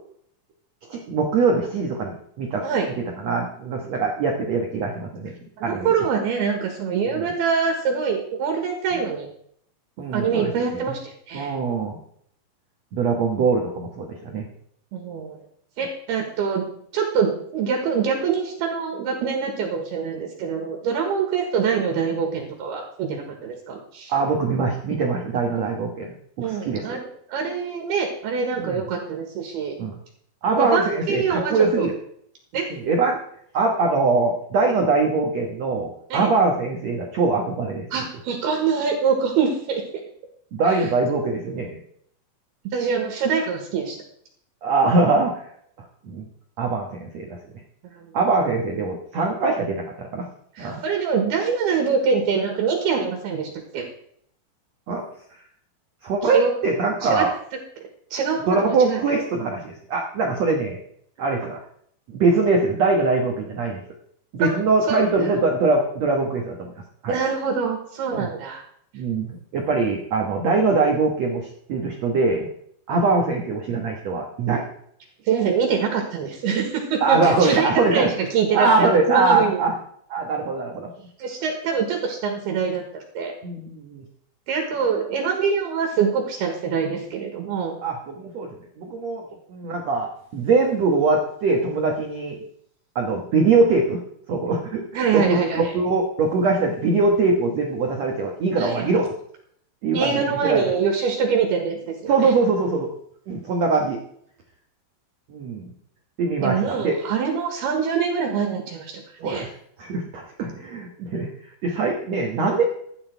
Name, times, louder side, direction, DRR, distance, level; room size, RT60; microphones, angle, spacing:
voice 1, 0.9-2.6 3.2-5.3 5.6-5.9 7.1-7.2 10.0-10.8 11.3-12.0 12.9-14.5 24.1-26.8 28.6-28.8 29.8-30.0 30.4-31.9 32.7-33.2 33.5-37.9 40.5-41.8 44.6-45.5 46.0-46.2 46.6-47.4 48.1-50.3 50.6-50.8 54.9-55.0 56.0-57.3 58.5-60.8 61.2-61.6 62.1-63.8 64.3-66.7 67.0-67.1 68.1-68.3 68.9-72.5 72.9-74.6 77.0-78.1 78.5-79.7 80.1-80.9 83.4-84.0 87.8-88.5 88.8-89.2 89.5-92.4 92.9-94.0 94.3-94.8 95.1-99.1 99.8-100.6 102.0-102.9 103.3-104.0 105.3-105.7 106.2-107.0 109.2-109.5 109.8-111.3 111.6-112.6, right 3 dB, 90° right, 1 dB, 1.4 m, -22 dB
voice 2, 5.6-9.3 10.1-11.5 14.9-15.4 15.8-16.6 16.9-24.1 26.4-29.7 30.6-31.9 32.5-32.6 36.1-36.3 37.9-39.8 40.7-40.9 42.6-44.0 47.8-48.1 50.6-53.8 56.2-56.5 57.0-57.2 58.1-59.2 64.4-64.5 64.9-65.4 67.1-68.6 75.3-79.6 81.2-83.3 84.5-87.8 94.9-95.7 98.6-98.9 99.9-102.3 106.4-109.5, right 6 dB, 65° right, 3 dB, 3.2 m, -24 dB
13.5 x 9.7 x 4.6 m, 0.66 s
omnidirectional pair, 5.3 m